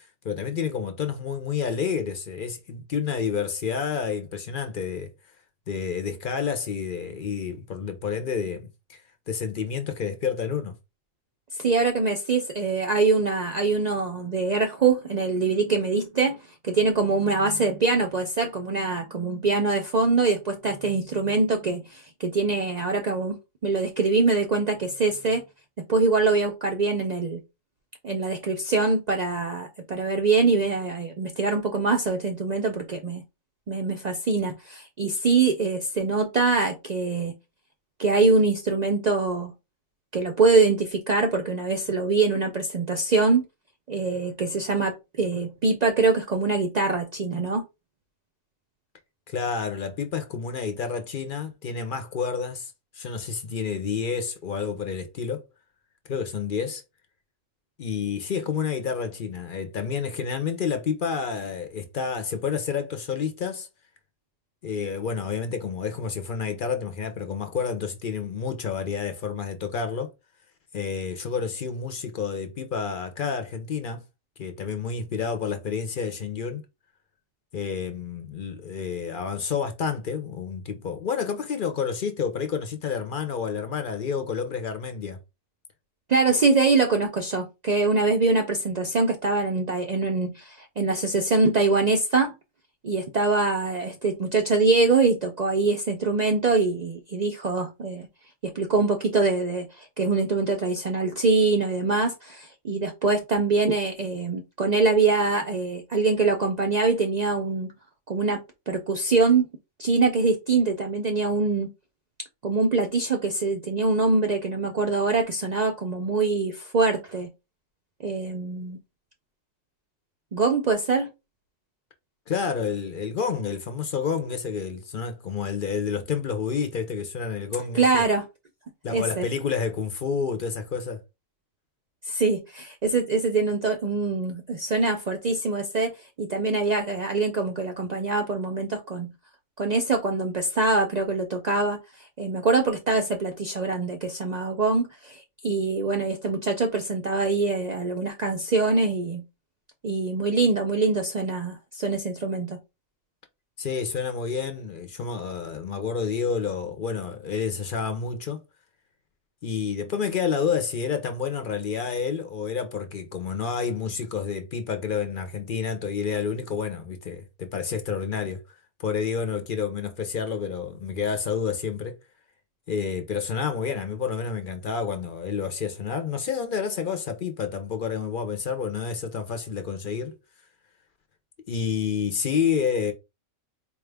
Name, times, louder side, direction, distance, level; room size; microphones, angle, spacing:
voice 1, 0.0-5.1 5.7-9.0 9.3-10.8 49.3-55.4 56.1-56.8 57.8-63.7 64.6-70.1 70.7-74.0 74.4-76.6 77.5-85.2 122.3-128.0 128.8-131.0 153.6-158.4 159.4-168.4 168.8-172.0 172.7-180.1 181.5-182.9, left 6 dB, 55° left, 0.6 m, -29 dB
voice 2, 11.6-16.4 16.6-25.4 25.9-27.4 28.0-33.2 33.7-37.3 38.0-39.5 40.1-43.4 43.9-47.6 86.1-92.3 92.8-98.1 98.4-107.7 108.1-108.4 108.7-109.5 109.8-111.7 112.4-117.3 118.0-118.8 120.3-121.1 127.8-128.2 128.9-129.3 132.1-139.1 139.6-141.8 142.2-149.2 149.8-152.6, right 3 dB, 75° right, 0.3 m, -24 dB
4.3 x 2.3 x 3.3 m
omnidirectional pair, 1.4 m